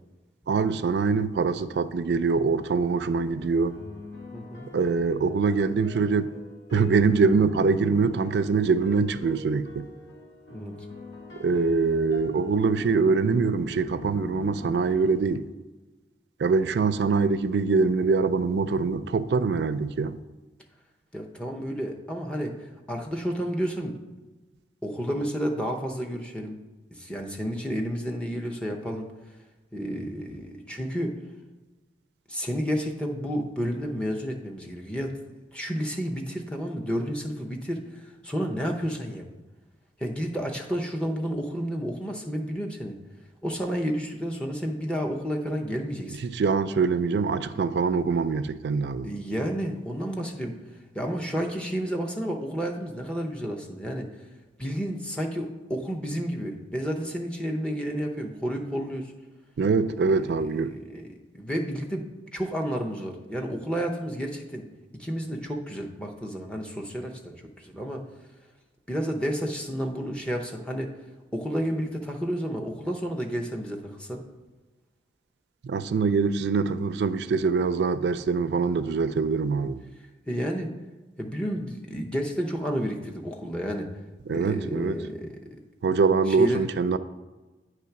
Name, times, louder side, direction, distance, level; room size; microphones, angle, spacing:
voice 1, 0.5-3.8 4.7-6.3 6.7-9.9 11.4-15.4 16.4-20.2 46.2-49.1 59.6-60.7 75.6-79.8 84.3-85.0 85.8-87.0, right 4 dB, 65° right, 0.3 m, -24 dB
sound 1, 3.0-15.2, left 3 dB, 85° left, 1.7 m, -41 dB
voice 2, 4.3-4.7 10.5-10.7 21.1-23.9 24.8-26.6 26.9-29.1 29.7-31.1 32.3-35.1 35.5-39.2 40.0-42.9 43.4-46.2 49.0-50.5 50.9-54.1 54.6-59.1 60.1-61.1 61.3-62.0 62.3-64.7 65.0-68.0 68.9-70.9 71.3-74.2 80.3-80.7 81.2-83.9 84.3-85.4 86.3-86.6, equal, 5° left, 0.7 m, -31 dB
8.4 x 3.3 x 5.8 m
head